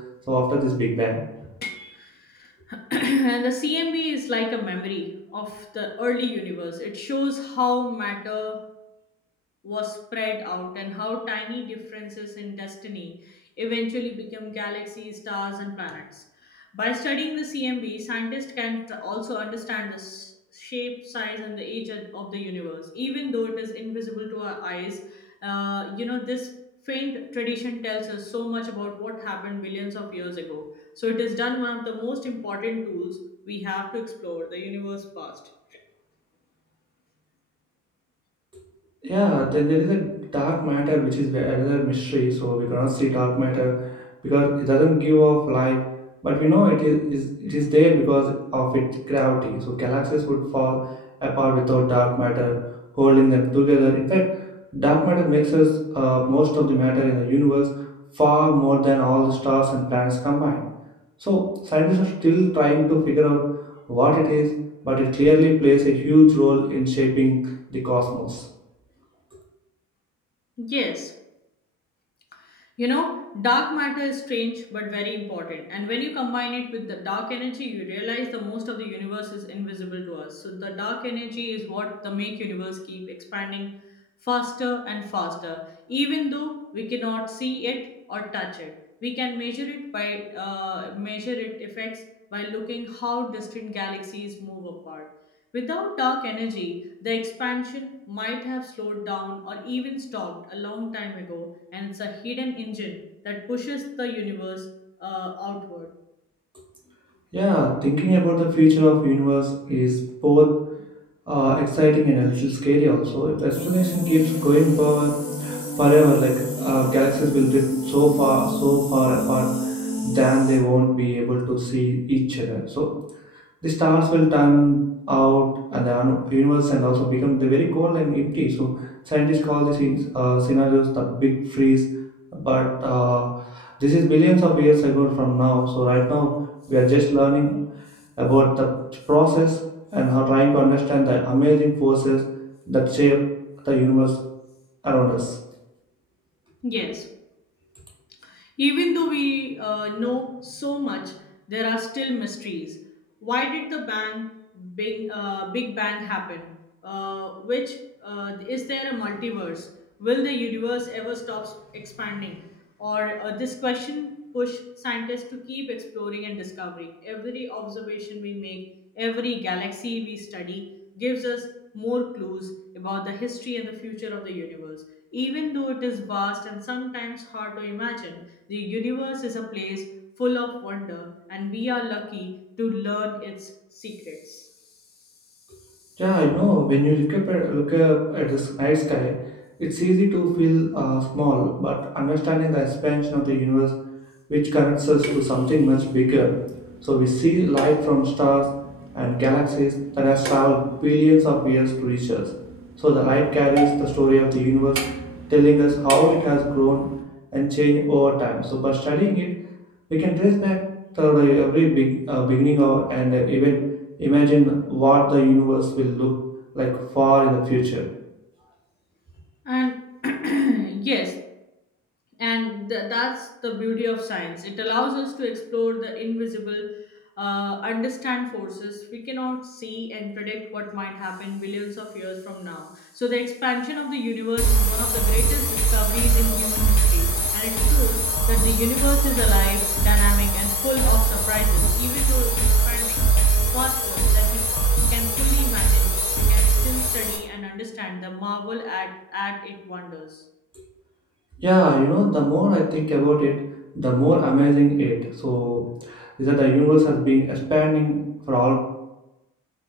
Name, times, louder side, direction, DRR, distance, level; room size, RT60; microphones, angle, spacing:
voice 1, 0.3-1.2 39.0-45.8 46.2-50.8 51.2-52.5 53.0-54.3 54.7-57.7 58.2-60.6 61.2-63.4 63.9-64.5 64.8-67.4 67.7-68.4 107.3-110.5 111.3-115.1 115.4-122.9 123.6-124.8 125.1-131.8 132.3-136.3 136.7-137.6 138.2-138.7 139.1-139.6 139.9-142.2 142.7-143.2 143.6-144.2 144.8-145.4 186.0-189.1 189.6-193.7 194.3-196.3 196.9-198.5 198.9-202.3 202.8-204.8 205.3-206.9 207.3-209.3 209.9-210.6 210.9-213.6 214.0-216.1 216.5-217.9 251.4-253.4 253.7-258.0 258.3-258.5, equal, 15° right, -3 dB, 0.8 m, -19 dB
voice 2, 1.6-8.6 9.6-26.5 26.9-30.6 31.0-33.1 33.5-35.4 70.6-71.1 72.4-83.7 84.2-87.8 88.1-88.7 89.0-92.0 92.3-95.1 95.5-104.7 105.0-105.9 146.6-147.1 148.2-152.8 153.2-154.3 154.5-156.5 156.8-159.7 160.0-162.5 162.8-168.6 169.0-170.6 171.0-171.5 171.7-172.5 172.7-174.8 175.1-178.2 178.5-179.8 180.2-182.3 182.6-184.5 200.9-201.0 219.4-221.2 222.2-226.7 227.2-238.0 238.3-243.1 243.5-244.4 244.9-245.9 246.2-250.2, left 3 dB, 35° left, 4 dB, 0.5 m, -29 dB
sound 1, 113.5-120.6, left 1 dB, 50° left, 1.3 m, -29 dB
sound 2, 194.8-207.0, right 3 dB, 50° right, 0.6 m, -34 dB
sound 3, 234.4-247.2, right 4 dB, 80° left, 0.8 m, -19 dB
3.7 x 2.6 x 2.2 m, 0.91 s
cardioid pair, 90°, 30 cm